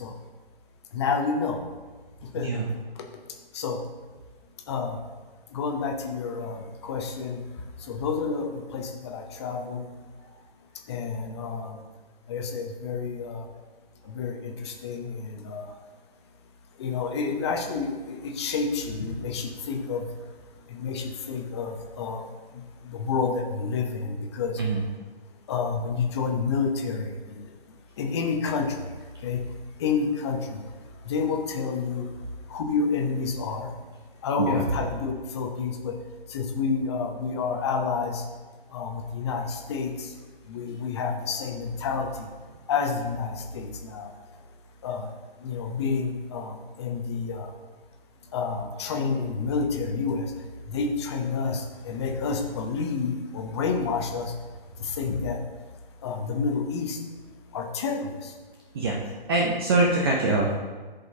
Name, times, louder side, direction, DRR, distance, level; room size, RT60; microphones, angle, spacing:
voice 1, 0.9-1.6 2.3-2.5 3.5-3.8 4.7-5.0 5.5-7.4 7.9-9.9 10.9-11.8 12.3-13.5 14.1-15.7 16.8-20.0 20.7-22.2 22.8-24.6 25.5-27.4 28.0-28.7 29.2-29.4 29.8-30.6 31.1-32.1 32.5-33.7 34.2-35.9 36.3-38.2 38.7-40.1 40.5-42.1 42.7-44.1 44.8-45.1 45.4-47.5 48.3-50.3 50.7-54.3 54.8-55.4 56.0-57.0 57.5-58.3, left 5 dB, 30° left, 3 dB, 0.8 m, -29 dB
voice 2, 59.3-60.6, right 2 dB, 25° right, -2 dB, 0.6 m, -24 dB
13.5 x 5.2 x 2.7 m, 1.4 s
hypercardioid pair, 155°, 29 cm